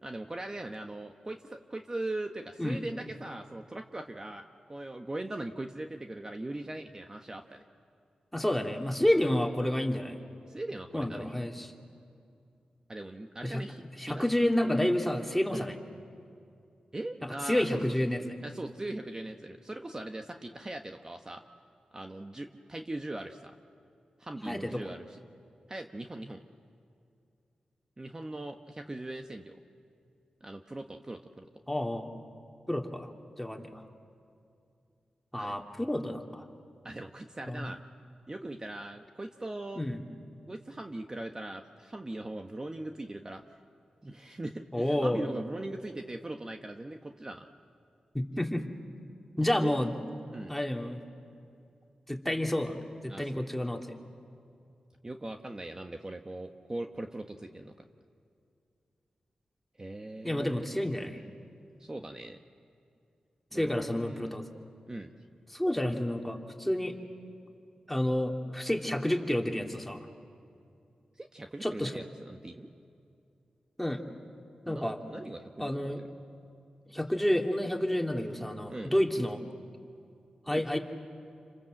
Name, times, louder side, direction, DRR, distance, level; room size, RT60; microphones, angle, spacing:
voice 1, 0.0-7.6 10.5-11.3 12.9-14.2 15.5-15.7 16.9-17.8 18.4-21.4 21.9-23.5 24.2-25.2 25.7-26.4 28.0-29.5 30.4-31.5 35.3-35.6 36.8-37.8 38.3-39.8 40.5-43.4 44.0-47.5 49.4-49.7 50.3-50.5 53.1-53.4 55.0-57.7 59.8-60.6 61.8-62.4 63.5-64.3 64.9-65.1 71.2-72.7 74.6-75.9 78.7-78.9 80.5-80.8, right 2 dB, 30° right, 4 dB, 1.3 m, -40 dB
voice 2, 8.3-10.2 10.9-11.7 13.4-13.6 14.0-15.8 17.2-18.4 24.4-24.8 31.7-32.2 32.7-33.1 33.4-33.8 35.3-36.4 37.5-37.7 39.7-40.0 44.7-45.3 48.1-48.7 49.4-49.9 50.5-51.0 52.1-54.0 60.2-61.2 63.5-64.4 65.5-66.9 67.9-70.1 71.6-71.9 73.8-74.0 74.7-75.0 75.6-76.0 76.9-79.4 80.5-80.8, left 1 dB, 5° left, 2 dB, 2.7 m, -30 dB
29.0 x 26.0 x 7.8 m, 2.5 s
cardioid pair, 60°, 2 cm